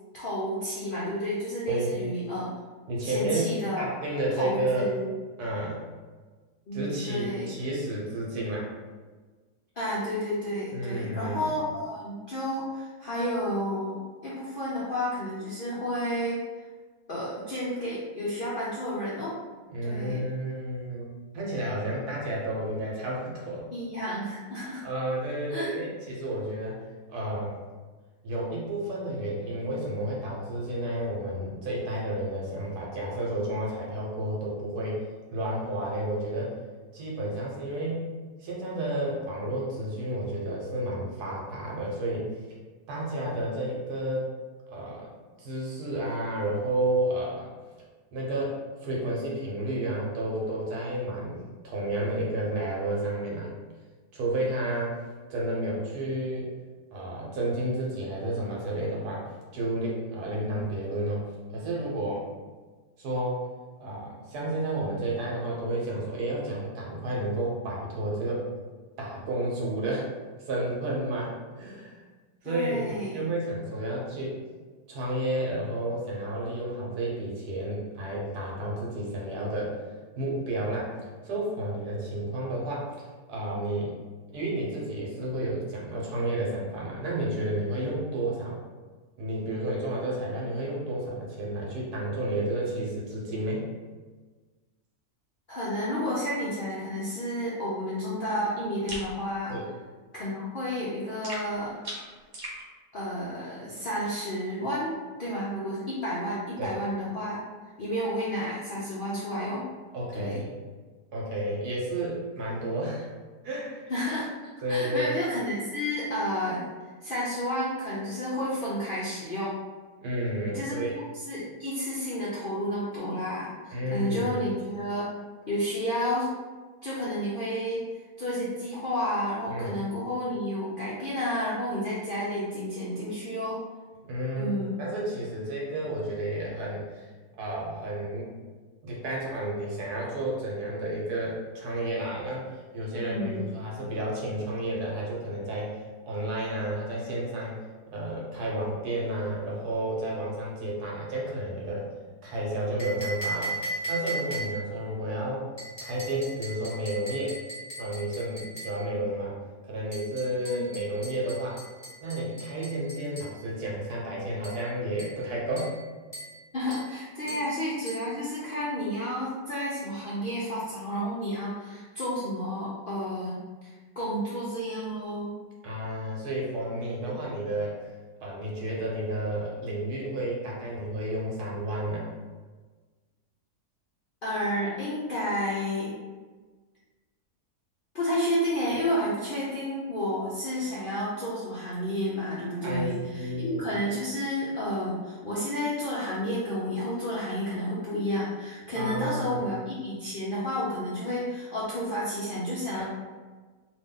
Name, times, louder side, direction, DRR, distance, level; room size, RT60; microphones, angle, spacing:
voice 1, 0.1-2.5 3.0-3.9 4.3-5.1 6.7-7.5 9.8-16.4 17.1-19.4 19.8-20.2 23.7-24.8 25.5-25.8 72.4-73.2 95.5-99.6 100.1-101.7 102.9-104.9 105.2-107.4 107.8-109.6 110.1-110.4 113.9-114.3 114.7-116.7 117.0-119.6 120.5-125.1 125.5-126.3 126.8-133.6 134.3-134.8 143.0-143.5 160.5-160.7 166.5-175.4 184.2-186.0 187.9-202.8, equal, 60° left, -8 dB, 0.5 m, -31 dB
voice 2, 2.9-3.5 3.8-4.9 5.4-5.8 6.7-8.8 10.7-11.5 19.7-23.6 24.8-26.8 27.1-27.6 28.2-35.0 35.3-36.6 36.9-38.1 38.4-42.3 42.9-44.3 44.7-45.1 45.4-47.5 48.1-48.6 48.8-53.5 54.1-55.0 55.3-56.5 56.9-62.2 63.0-63.4 63.8-68.4 69.0-70.1 70.4-72.0 72.4-74.4 74.9-79.8 80.2-83.9 84.3-88.6 89.2-93.7 99.5-99.7 106.6-106.8 109.9-110.5 111.1-113.1 113.4-113.9 114.6-115.0 120.0-120.9 123.7-124.4 129.5-129.8 134.0-137.1 137.4-138.4 138.8-151.9 152.2-153.5 153.9-155.5 155.8-157.4 157.8-159.3 159.6-161.6 162.0-165.7 167.3-167.4 175.6-177.8 178.2-182.1 192.6-193.7 198.7-199.5 202.7-202.8, right 1 dB, 70° right, -3 dB, 1.4 m, -31 dB
sound 1, 98.9-99.1 101.2-102.6, right 1 dB, 50° right, 1.2 m, -38 dB
sound 2, 152.8-154.8 155.6-158.8 159.9-163.4 164.4-164.7 165.0-165.2 165.6-165.8 166.1-166.4 166.7-166.9 167.3-167.5 167.9-168.1, right 2 dB, 20° left, 1.0 m, -38 dB
2.8 x 2.6 x 3.7 m, 1.4 s
omnidirectional pair, 1.7 m